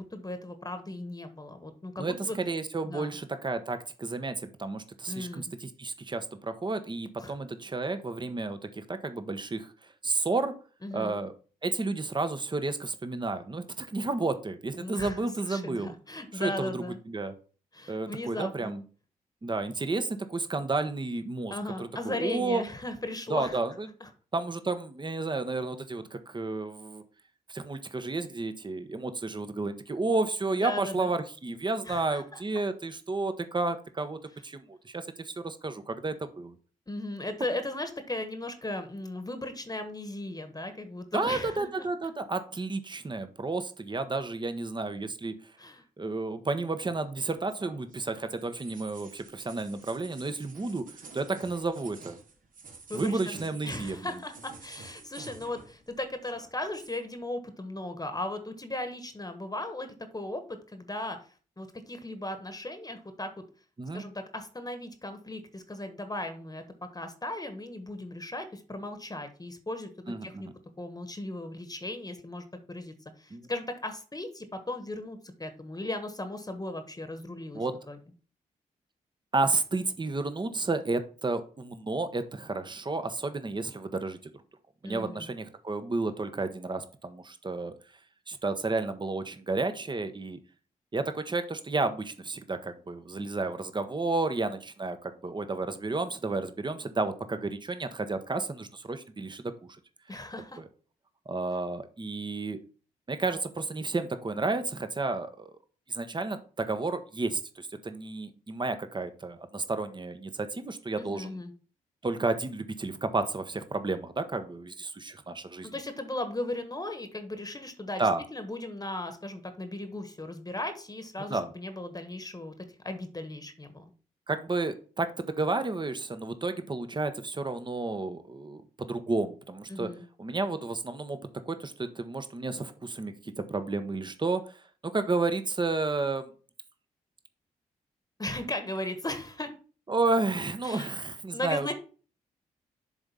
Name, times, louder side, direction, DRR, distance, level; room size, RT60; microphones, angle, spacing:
voice 1, 0.0-2.4 2.9-3.1 5.1-5.5 7.2-7.3 10.8-11.2 14.8-15.2 15.5-17.0 17.7-18.7 21.5-23.6 24.0-24.1 30.6-31.1 31.8-32.2 36.9-41.7 45.6-45.8 52.9-61.2 61.6-63.4 63.9-66.6 66.9-70.5 70.8-78.0 84.8-85.3 100.1-100.6 111.0-111.5 115.6-122.5 122.8-123.9 129.7-130.0 138.2-139.5 140.6-140.9 141.3-141.7, left 1 dB, 25° left, 8 dB, 1.3 m, -37 dB
voice 2, 2.0-10.5 10.9-11.3 11.6-15.9 16.3-17.3 17.9-18.8 19.4-22.6 23.3-23.9 24.3-27.0 27.5-36.6 41.1-45.3 46.0-52.2 52.9-54.1 63.8-64.1 70.1-70.5 73.3-73.5 77.5-77.7 79.3-84.3 84.8-87.7 88.3-90.4 90.9-99.5 100.6-100.7 101.3-102.6 103.1-105.6 105.9-111.4 112.0-115.7 118.0-118.2 121.3-121.5 124.3-129.9 130.2-131.2 131.5-136.3 139.9-141.7, right 3 dB, 30° right, 10 dB, 1.0 m, -32 dB
sound 1, 46.8-55.9 56.1-57.0, right 4 dB, 55° right, 1.3 m, -50 dB
7.2 x 3.5 x 5.5 m, 0.39 s
hypercardioid pair, 40°, 16 cm